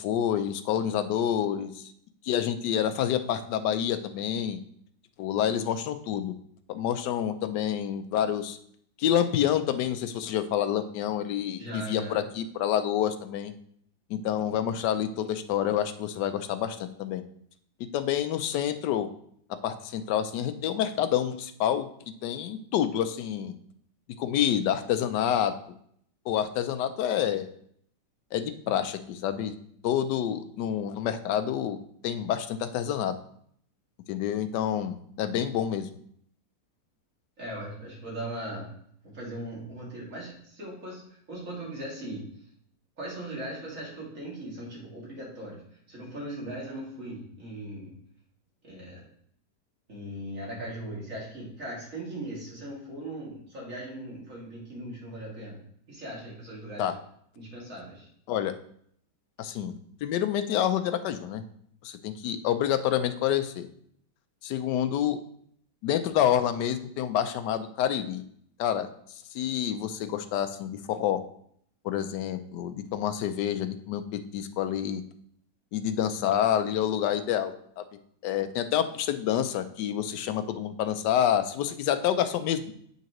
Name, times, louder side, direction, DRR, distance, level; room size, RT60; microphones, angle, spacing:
voice 1, 0.0-1.8 2.2-4.6 5.2-6.3 6.7-8.6 9.0-13.5 14.1-17.2 17.9-19.1 19.5-21.9 22.2-23.5 24.2-25.7 26.3-27.5 28.3-29.5 29.8-31.8 32.0-33.1 34.1-35.9 56.8-56.9 58.3-58.6 59.4-59.7 60.0-61.4 61.8-63.7 64.4-65.2 65.8-68.2 68.6-68.9 69.3-71.2 71.8-75.0 75.7-77.8 78.2-82.7, left 10 dB, 80° left, 9 dB, 1.2 m, -28 dB
voice 2, 11.6-12.3 37.4-38.7 39.0-42.3 43.0-45.6 45.9-47.9 48.6-49.0 49.9-55.6 55.9-56.9 57.4-58.1, right 1 dB, 45° right, -5 dB, 2.8 m, -39 dB
8.0 x 5.5 x 3.0 m, 0.66 s
omnidirectional pair, 1.9 m